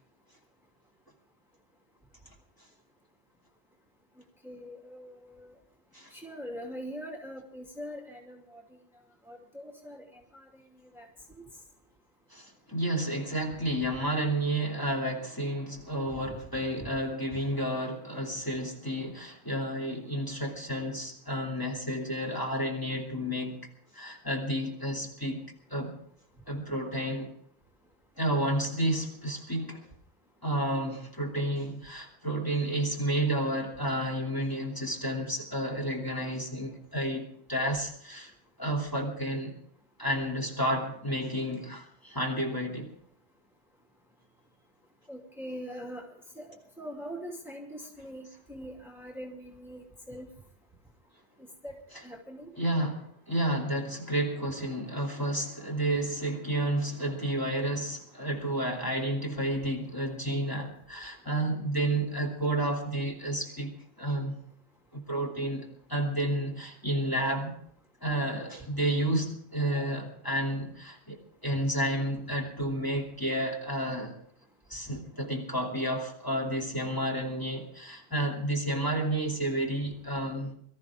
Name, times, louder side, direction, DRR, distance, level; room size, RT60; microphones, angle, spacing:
voice 1, 4.4-5.5 6.1-8.6 9.3-10.0 10.9-11.1 16.3-16.4 45.1-46.0 46.4-46.5 46.8-50.3 51.6-51.8 52.0-52.5, equal, ahead, -1 dB, 2.6 m, -42 dB
voice 2, 12.3-25.4 25.7-26.0 26.5-27.3 28.2-29.9 30.4-38.3 38.6-39.5 40.0-42.9 51.9-52.0 52.6-63.7 64.0-64.4 64.9-67.6 68.0-74.2 74.7-80.5, right 1 dB, 20° left, -2 dB, 2.9 m, -31 dB
24.0 x 14.0 x 3.6 m, 0.64 s
omnidirectional pair, 1.2 m